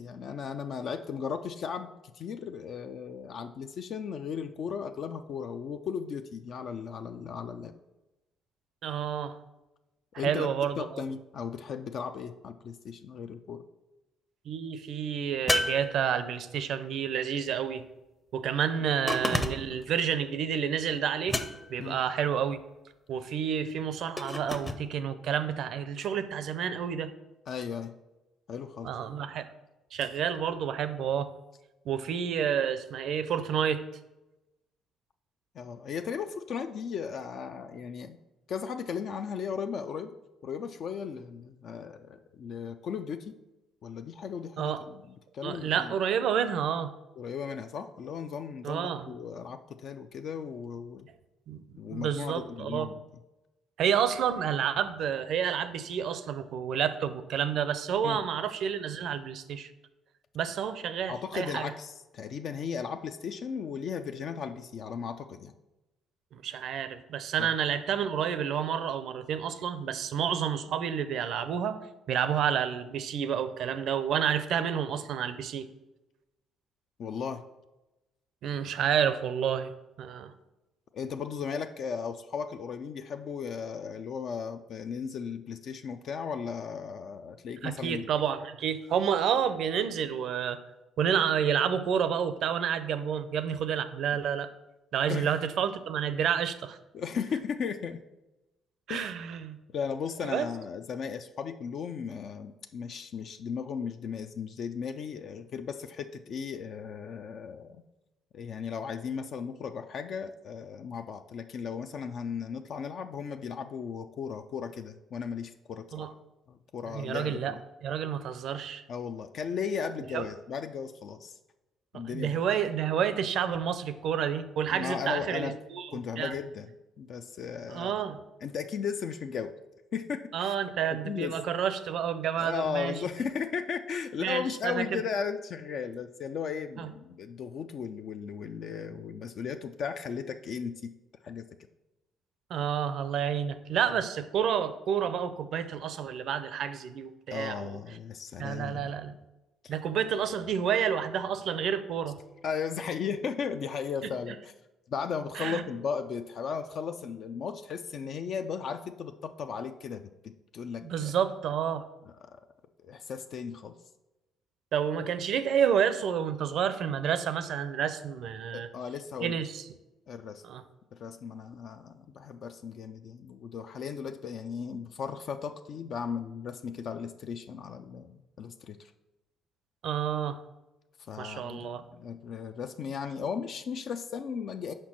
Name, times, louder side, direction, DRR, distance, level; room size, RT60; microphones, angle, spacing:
voice 1, 0.0-7.7 10.2-10.5 10.8-13.6 21.8-22.0 27.5-27.9 28.5-28.9 35.6-38.2 38.5-40.1 40.4-43.4 43.8-45.9 47.2-51.1 51.8-53.0 58.0-58.2 61.1-65.5 67.4-67.5 77.0-77.4 80.9-88.1 95.1-95.3 96.9-98.0 98.9-99.1 99.7-107.8 108.3-116.1 116.5-117.6 118.9-121.3 121.9-122.4 124.7-125.5 125.9-126.7 127.0-127.9 128.4-129.5 129.9-130.5 131.0-131.3 132.4-140.9 141.2-141.4 143.9-144.0 147.3-148.9 149.6-149.8 152.4-154.4 154.9-161.1 162.8-163.7 168.5-169.4 170.1-170.4 171.0-178.8 181.1-184.7, left 6 dB, 60° left, 8 dB, 0.4 m, -36 dB
voice 2, 8.8-9.4 10.1-11.0 14.5-17.8 18.3-21.4 21.7-22.6 23.1-27.1 28.8-29.5 29.9-31.3 31.9-33.8 44.6-44.8 45.4-46.9 48.6-49.1 51.5-51.6 51.9-52.9 53.8-59.7 60.3-61.7 66.3-71.8 72.1-75.7 78.4-79.7 80.0-80.3 87.6-90.6 91.0-94.5 94.9-96.8 98.9-99.6 100.2-100.5 115.9-116.1 116.9-117.6 117.8-118.8 120.1-120.2 121.9-126.3 127.7-128.2 130.3-133.0 134.2-135.0 136.8-136.9 142.5-147.8 148.4-149.1 149.7-152.2 155.3-155.6 160.8-161.8 164.7-168.7 169.2-169.6 170.4-170.6 179.8-180.4 181.2-181.8, right 8 dB, 70° right, 12 dB, 0.5 m, -29 dB
sound 1, 15.5-16.6 19.1-19.8 21.3-21.9 24.2-24.8, left 1 dB, 15° left, 0.6 m, -31 dB
5.1 x 4.4 x 6.0 m, 1.0 s
cardioid pair, 90°, 0 cm